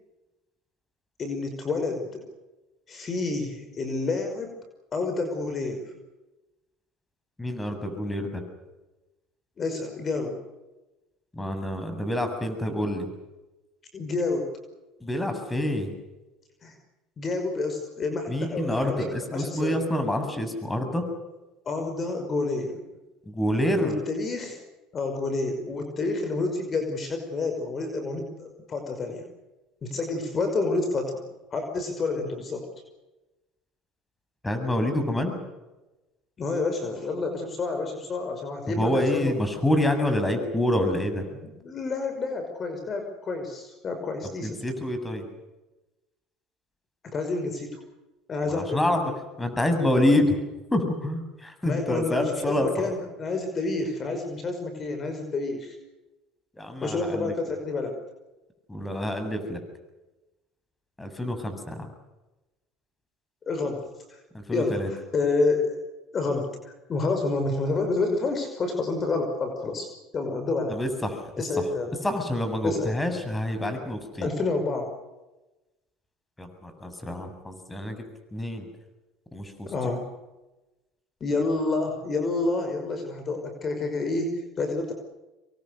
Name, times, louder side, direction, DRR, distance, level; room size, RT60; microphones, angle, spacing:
voice 1, 1.2-2.2 2.9-4.5 4.9-5.9 9.6-10.4 13.9-14.5 16.6-16.7 17.2-19.9 21.7-22.8 23.8-24.6 24.9-29.2 29.8-31.2 31.5-32.7 36.4-39.3 41.3-44.7 47.1-47.8 48.3-49.0 51.6-55.8 56.8-58.0 63.5-63.8 64.5-65.8 66.1-69.9 70.1-70.8 71.4-71.9 72.6-73.0 74.2-74.9 79.7-80.0 81.2-84.9, left 3 dB, 40° left, 6 dB, 5.6 m, -29 dB
voice 2, 7.4-8.4 11.3-13.1 15.0-15.9 18.3-21.0 23.3-24.0 34.4-35.4 38.7-41.2 44.4-45.2 48.5-49.1 49.4-50.4 50.7-52.9 56.6-57.3 58.7-59.6 61.0-61.9 64.5-64.9 70.7-71.1 72.0-74.3 76.4-78.0 78.3-78.7 79.3-80.0, left 1 dB, 10° left, 7 dB, 7.5 m, -27 dB
27.0 x 23.5 x 6.7 m, 1.0 s
supercardioid pair, 80°, 0 cm